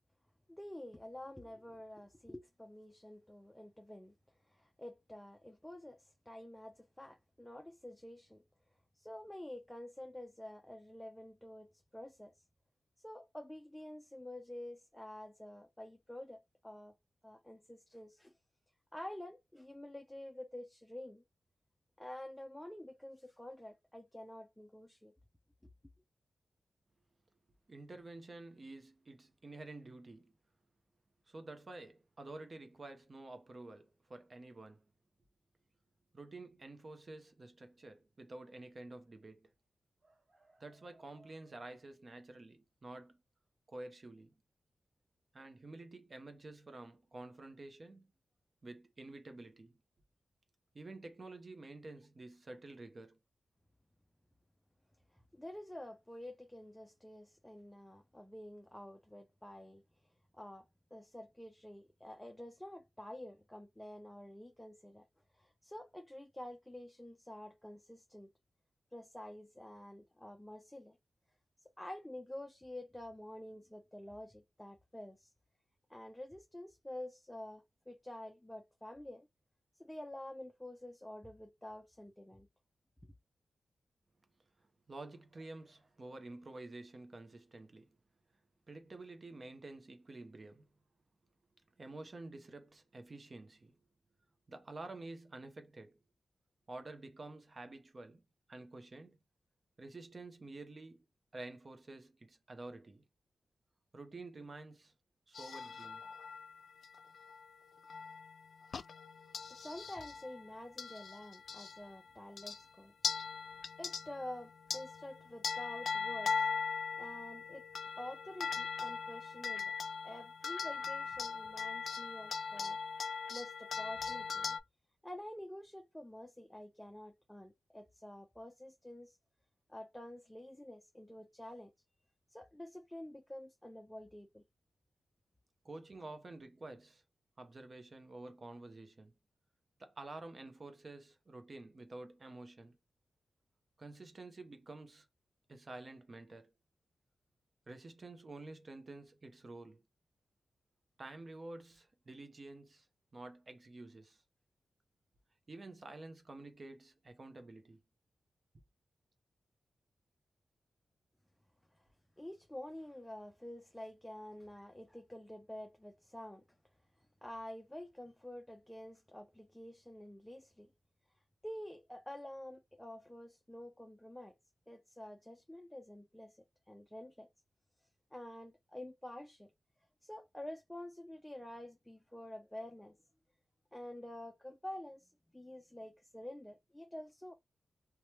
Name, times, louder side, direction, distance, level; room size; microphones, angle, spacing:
voice 1, 0.5-4.2 4.5-8.4 8.9-12.4 13.0-17.0 17.2-18.3 18.9-21.2 22.0-25.1 55.1-59.8 60.3-60.7 60.9-65.1 65.3-68.3 68.9-71.0 71.6-75.3 75.9-79.3 79.8-82.5 109.5-112.9 113.4-116.5 117.0-117.7 118.0-119.7 120.0-122.8 123.3-124.6 125.0-129.2 129.7-131.7 132.3-134.4 162.2-166.4 167.2-170.7 171.4-174.3 174.7-177.3 178.1-179.5 180.0-183.0 183.7-187.3, left 1 dB, 5° left, 0.5 m, -49 dB
voice 2, 27.7-30.3 31.3-34.9 36.1-39.5 40.0-43.2 43.7-44.3 45.3-48.1 48.6-49.8 50.7-53.2 84.6-88.0 88.7-90.7 91.8-93.8 94.5-96.0 96.7-99.2 99.8-101.0 101.3-103.1 103.9-104.9 105.3-106.1 135.6-137.0 137.4-139.1 139.8-142.8 143.8-145.1 145.5-146.5 147.7-149.8 151.0-152.9 153.1-154.2 155.5-157.8, right 2 dB, 40° right, 0.7 m, -50 dB
sound 1, 105.3-112.0 112.4-112.6 113.0-124.6, left 5 dB, 70° left, 0.3 m, -40 dB
2.9 x 2.2 x 3.1 m
wide cardioid pair, 90°, 0 cm